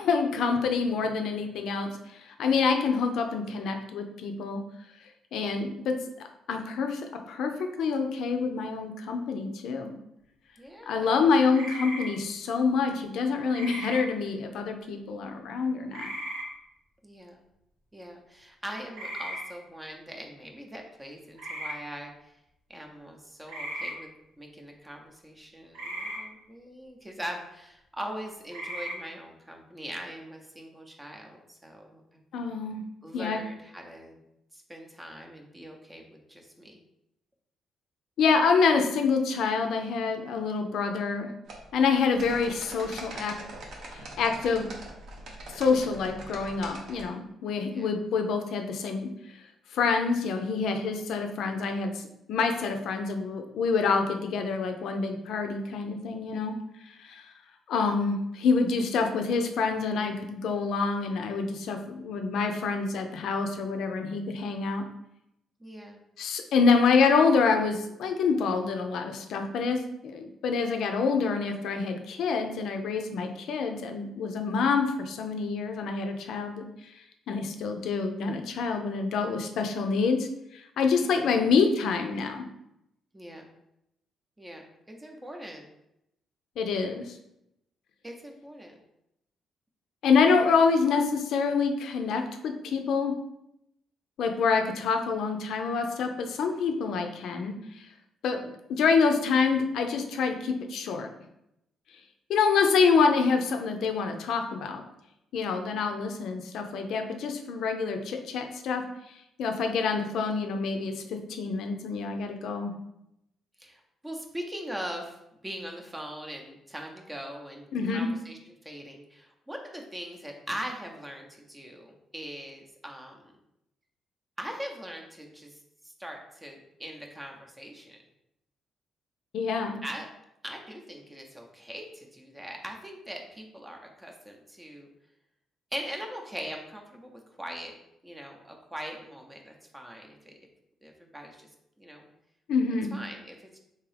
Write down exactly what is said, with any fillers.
company more than anything else. I mean, I can hook up and connect with people and but s I'm perf I'm perfectly okay with my own company too. I Yeah. love my own company so much, it doesn't really matter to me if other people are around or not. Yeah. Yeah. I am also one that, and maybe that plays into why I am uh, so okay with making the conversation about me because I've always enjoyed my own company. I am a single child, so I've Oh, yeah. learned how to spend time and be okay with just me. Yeah, I'm not a single child, I had a little brother, and I had a very social act active social life growing up, you know, we Yeah. we we both had the same friends, you know, he had his set of friends, I had s my set of friends, and w we would all get together like one big party kinda thing, you know? Um, he would do stuff with his friends, and I could go along, and I would do stuff with my friends at the house or whatever, and he could hang out. Yeah. S and then when I got older, I was, like, involved in a lot of stuff, but as eh, but as I got older and after I had kids and I raised my kids and was a mom for so many years, and I had a child, and I still do, not a child, but an adult with special needs, I just like my me time now. Yeah. Yeah. It's important. It is. It's important. And I don't always necessarily connect with people, like, where I could talk a long time about stuff, but some people I can. But during those times, I just try to keep it short. You know, unless they want to have something that they wanna talk about, you know, then I'll listen and stuff like that, but just for regular chit chat stuff, you know, if I get on the phone, you know, maybe it's fifteen minutes and, you know, I gotta go. Well, speaking of being on the phone and time to go and the Mhm. conversation fading, one of the things that I have learned to do is um I have learned to just start to end the conversation. Yeah. I I do think it is okay to do that. I think that people are accustomed to, and and I'm okay. I'm comfortable with quiet, you know, a quiet moment. That's fine. If it, if everybody's just, you know, that's Mhm. fine. If it's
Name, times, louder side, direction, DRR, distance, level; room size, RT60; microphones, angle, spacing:
voice 1, 0.0-4.6 5.3-6.0 6.5-7.0 7.3-10.0 10.9-16.1 32.3-32.8 33.1-33.4 38.2-41.3 41.7-43.4 43.9-44.7 45.5-49.1 49.7-52.0 52.3-56.6 56.9-57.2 57.7-64.8 66.2-76.9 77.3-82.5 86.6-87.2 90.0-93.1 94.2-97.8 98.2-98.4 98.7-101.1 102.3-104.8 105.3-108.8 109.4-112.7 117.7-118.1 129.3-129.8 142.5-143.0, left 5 dB, 75° left, 5 dB, 0.5 m, -27 dB
voice 2, 10.6-11.3 17.0-17.4 17.9-22.4 22.7-32.0 33.0-34.2 34.5-36.8 47.6-47.9 65.6-66.0 81.0-81.1 83.1-83.5 84.4-85.7 88.0-88.8 113.6-115.2 115.4-123.3 124.4-128.0 129.8-130.1 130.4-134.9 135.7-137.8 138.0-140.4 140.8-141.5 141.8-142.1 142.9-143.6, equal, 15° right, 2 dB, 0.7 m, -41 dB
sound 1, 11.5-12.1 13.5-14.0 15.9-16.4 18.9-19.4 21.4-21.7 23.5-23.9 25.7-26.2 28.5-29.0, right 1 dB, 90° right, 1.1 m, -36 dB
sound 2, 41.5-47.1, right 2 dB, 70° right, 0.8 m, -43 dB
3.6 x 2.7 x 3.3 m, 0.83 s
cardioid pair, 90°, 0 cm